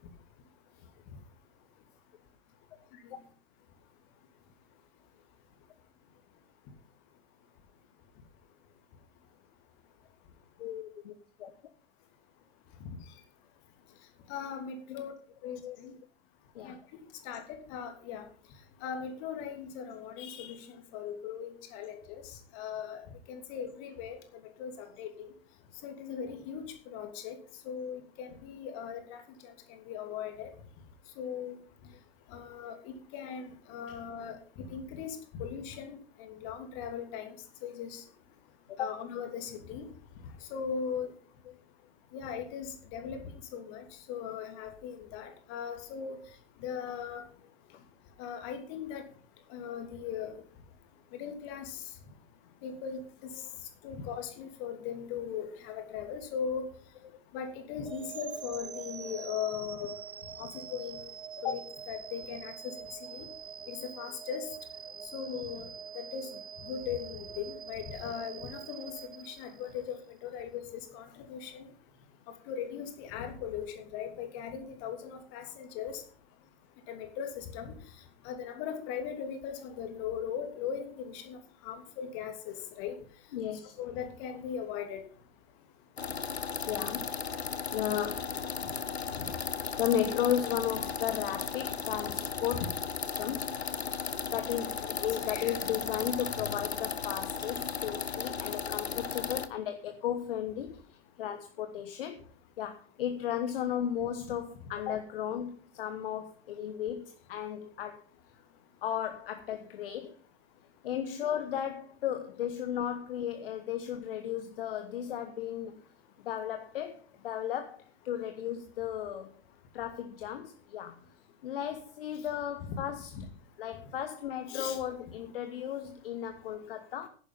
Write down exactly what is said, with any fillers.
Uh, metro rail, yeah, started. Uh, yeah, uh, metro rails are a modern solution for growing challenges. Uh, we can say everywhere the metro is updating, so it is a very huge project. So it can be uh, the traffic jams can be avoided. So uh, it can uh, it increased pollution and long travel times. So it is uh, all over the city. So yeah, it is developing so much, so I'm happy in that. Uh, so the uh, I think that uh, the uh, middle class people is too costly for them to have a travel. So, but it is easier for the uh, office going colleagues that they can access easily. It's the fastest, so that is good in thing. But uh, one of the most significant advantage of metro railways is contribution of to reduce the air pollution, right? By carrying the thousand of passengers at a metro system, uh, the number of private vehicles on the low road, lowering the emission of harmful gases, right? Yes. So that can be avoided. Yeah. The The metro is one of the rapid transport systems that is, is that is designed to provide the fastest, safety, and a comfortable and a eco-friendly transportation. Yeah, it runs on a most of underground, some of elevates, and at or at a grade. Ensure that uh, they should not create. Uh, they should reduce the. These have been developed developed to reduce the traffic jams. Yeah, let's see the first like first metro was introduced in uh, Kolkata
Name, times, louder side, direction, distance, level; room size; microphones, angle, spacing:
voice 1, 10.6-11.1 11.4-11.5 14.9-15.1 15.6-16.0 16.5-16.8 31.8-32.0 38.7-39.0 60.4-60.5 61.4-61.6 83.3-83.8 86.7-87.1 87.7-88.3 89.8-92.6 93.2-93.5 94.3-100.8 101.2-102.2 102.6-108.0 108.8-110.2 110.8-115.8 116.2-119.3 119.7-121.0 121.4-123.1 123.6-127.1, left 10 dB, 60° left, 1.3 m, -35 dB
voice 2, 14.3-15.1 15.4-15.9 16.6-16.7 17.2-18.2 18.8-22.2 22.5-24.2 24.6-25.3 25.8-27.4 27.6-29.2 29.9-30.5 31.2-31.6 32.3-34.4 34.7-37.3 37.6-38.0 38.8-39.9 40.5-41.1 42.1-43.2 43.5-46.2 46.6-47.2 48.2-49.0 49.5-50.3 51.2-51.8 52.6-53.0 53.8-56.7 57.3-60.0 60.4-61.1 61.4-61.6 61.9-62.7 63.1-63.2 63.7-64.5 65.1-65.7 65.9-66.4 66.6-68.9 69.3-70.0 70.2-70.6 70.9-71.6 72.5-76.0 76.9-77.7 78.2-81.4 81.6-83.0 83.8-85.0 92.5-92.7 95.2-95.6 122.7-122.8 123.1-123.2 124.5-124.8, left 7 dB, 45° left, 2.9 m, -39 dB
sound 1, 57.8-70.0, right 7 dB, 80° right, 0.8 m, -45 dB
sound 2, 86.0-99.5, left 6 dB, 80° left, 1.1 m, -36 dB
10.5 x 10.5 x 5.6 m
figure-of-eight pair, 90°, 32 cm